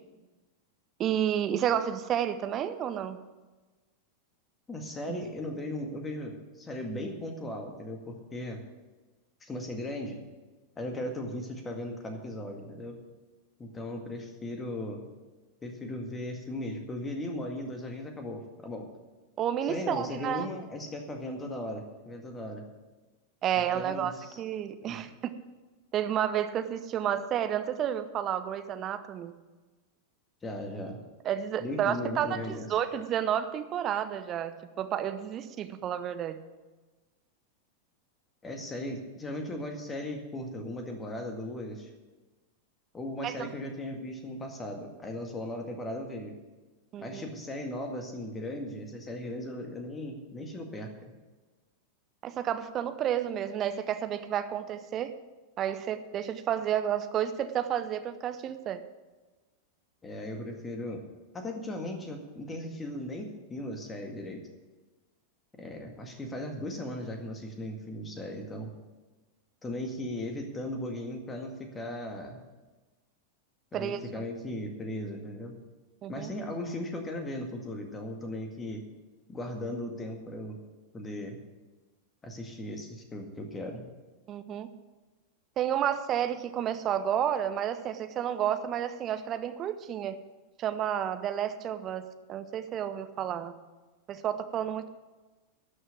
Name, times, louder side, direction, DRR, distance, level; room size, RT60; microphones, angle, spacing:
voice 1, 1.0-3.2 5.1-5.2 19.4-20.5 23.4-25.3 25.9-29.3 31.2-36.4 43.2-43.5 46.9-47.2 52.2-55.1 55.6-58.8 73.7-74.2 76.0-76.3 84.3-84.7 85.6-90.2 90.6-93.5 94.1-94.9, right 10 dB, 30° right, 11 dB, 0.7 m, -31 dB
voice 2, 4.7-8.6 9.4-10.2 10.8-13.0 13.6-15.0 15.6-18.9 19.6-22.6 23.6-24.4 24.8-25.1 30.4-31.0 31.6-32.7 38.4-41.9 42.9-46.3 47.0-51.1 60.0-61.0 61.3-64.4 65.6-68.7 69.6-72.4 73.7-75.6 76.1-78.8 79.3-80.6 80.9-81.4 82.2-83.8, left 1 dB, 15° left, 3 dB, 2.0 m, -37 dB
12.0 x 6.5 x 8.5 m, 1.2 s
figure-of-eight pair, 90°, 0 cm